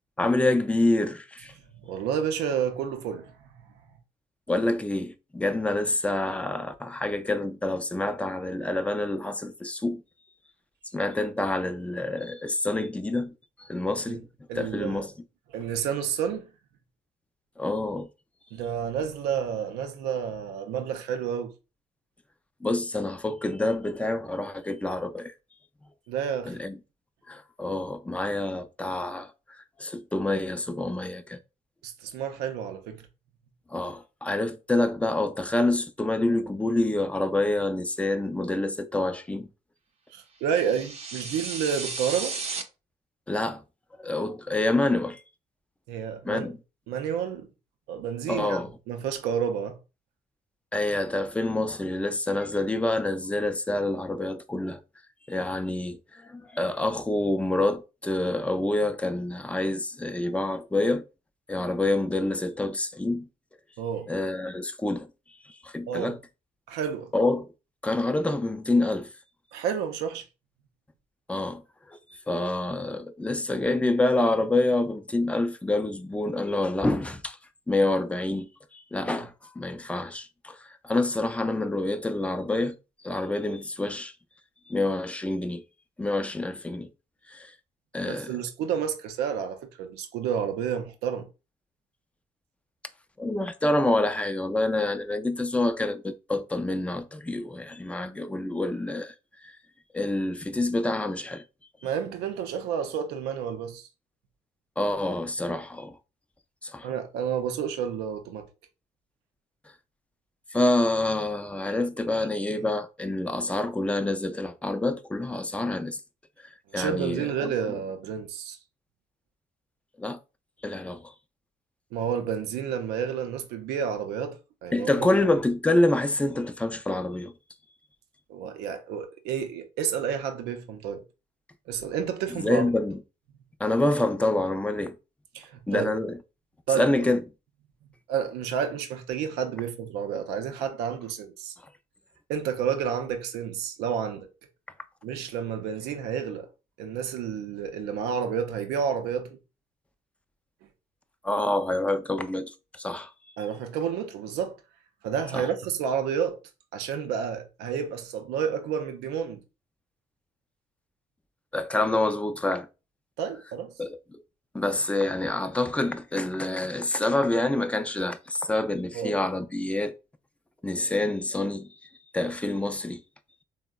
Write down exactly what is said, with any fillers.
عامل ايه يا كبير؟ والله يا باشا كله فل. بقول لك ايه، جالنا لسه حاجه كده. انت لو سمعت عن القلبان اللي حاصل في السوق، سمعت انت عن ال- الصين الجديده المصري، التقفيل ال- المصري؟ النيسان الصني اه. ده نازلة نازلة مبلغ حلو أوي. بص، انا هفك الدهب بتاعي وهروح اجيب لي عربيه لا يا أخي. الان. اه، معايا بتاع ستمية سبعمية كده. استثمار حلو على فكرة. اه، عرفت لك بقى. اه تخيل ال ستمية دول يجيبوا لي عربيه نيسان موديل ستة وعشرين. رايقة دي، مش دي اللي بالكهرباء؟ لا، هي مانوال. هي مان مانيوال. بنزين يعني اه، ما فيهاش كهرباء ها؟ هي تلفين مصري لسه نازلة دي بقى، نزلت سعر العربيات كلها يعني. آه، أخو مرات آه، أبويا كان عايز يبيع عربية. هي عربية موديل ستة وتسعين. اه آه، سكودا، واخد اه، بالك. حلوة. اه، كان عارضها بميتين ألف. حلوة مش وحشة. اه، فلسه جاي بيبيع العربية بميتين ألف، جاله زبون قال له لا، مية وأربعين. لا، ما ينفعش. أنا الصراحة أنا من رؤيتي للعربية، العربية دي متسواش مية وعشرين جنيه، مية وعشرين ألف جنيه. بس آه. السكودا ماسكة سعر على فكرة، السكودا عربية محترمة. ولا محترمة ولا حاجة والله. أنا يعني أنا جيت أسوقها كانت بتبطل مني على الطريق، ويعني مع وال... وال... الفتيس بتاعها مش حلو. ما يمكن انت مش اخد على سواقة المانيوال بس. اه الصراحة اه، صح. انا انا ما بسوقش الا اوتوماتيك. فعرفت بقى أنا إيه بقى، إن الأسعار كلها نزلت، العربيات كلها أسعارها نزلت عشان يعني. البنزين غالي يا برنس. لا، إيه العلاقة؟ ما هو البنزين لما يغلى الناس بتبيع عربياتها، يعني أنت هو كل ما بتتكلم أحس إن أنت بتفهمش في العربيات. هو يعني هو- إيه- اسأل أي حد بيفهم. طيب اسأل، أنت بتفهم في إزاي أنت؟ العربيات؟ أنا بفهم طبعا، أمال إيه؟ ده طيب. أنا طيب. اسألني كده. أنا مش عايز، مش محتاجين حد بيفهم في العربيات، عايزين حد عنده سنس. أنت كراجل عندك سنس لو عندك. مش لما البنزين هيغلى الناس اللي اللي معاها عربيات هيبيعوا عربياتهم؟ آه، هيروح يركب المترو، صح. هيروحوا يركبوا المترو بالظبط. فده صح. هيرخص العربيات عشان بقى هيبقى السبلاي أكبر من الديموند. الكلام ده مظبوط فعلا. طيب خلاص. بس يعني أعتقد ال- السبب يعني ما كانش ده السبب، إن في اه عربيات نيسان صني تقفيل مصري.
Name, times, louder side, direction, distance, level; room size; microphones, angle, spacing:
voice 1, 0.2-1.5 4.5-10.0 10.9-13.3 13.6-14.3 14.5-15.1 17.6-18.1 22.6-25.3 26.5-26.8 27.3-31.4 33.7-39.5 43.3-43.6 44.0-45.2 46.3-46.6 48.3-48.7 50.7-54.8 55.3-61.0 61.5-63.3 64.1-65.1 65.4-66.2 67.1-67.5 67.8-69.1 71.3-71.6 71.9-72.0 72.3-77.4 77.7-82.8 83.0-84.1 84.7-85.6 86.0-86.9 87.3-87.5 87.9-88.4 93.2-99.1 99.4-99.5 99.9-101.4 104.8-106.0 106.6-106.9 110.5-116.0 116.4-117.5 120.0-120.2 120.6-121.1 124.7-127.3 132.3-133.0 133.6-135.0 135.7-136.2 136.8-137.2 151.2-153.1 155.3-155.5 161.5-162.7 163.8-164.2 164.5-170.0 170.6-171.8 172.1-173.0, left 2 dB, 10° left, 0.3 m, -27 dB
voice 2, 1.7-3.3 14.1-14.2 14.5-15.1 15.5-16.5 18.5-21.5 26.1-26.6 31.8-33.0 40.1-42.4 45.9-46.5 46.9-47.5 47.9-48.6 48.9-49.8 63.8-64.1 65.9-66.1 66.7-67.1 69.5-70.2 88.0-91.3 101.8-103.9 106.8-108.4 116.7-118.6 121.9-125.1 128.3-131.0 131.7-132.6 135.3-135.9 136.7-136.9 138.1-141.6 142.3-144.3 145.0-146.5 146.8-149.4 153.4-154.5 155.0-156.4 156.7-159.4 163.2-163.7 168.9-169.2, right 8 dB, 90° right, 0.5 m, -30 dB
sound 1, 40.5-42.6, right 4 dB, 40° right, 0.6 m, -34 dB
3.4 x 2.0 x 2.3 m
supercardioid pair, 70°, 17 cm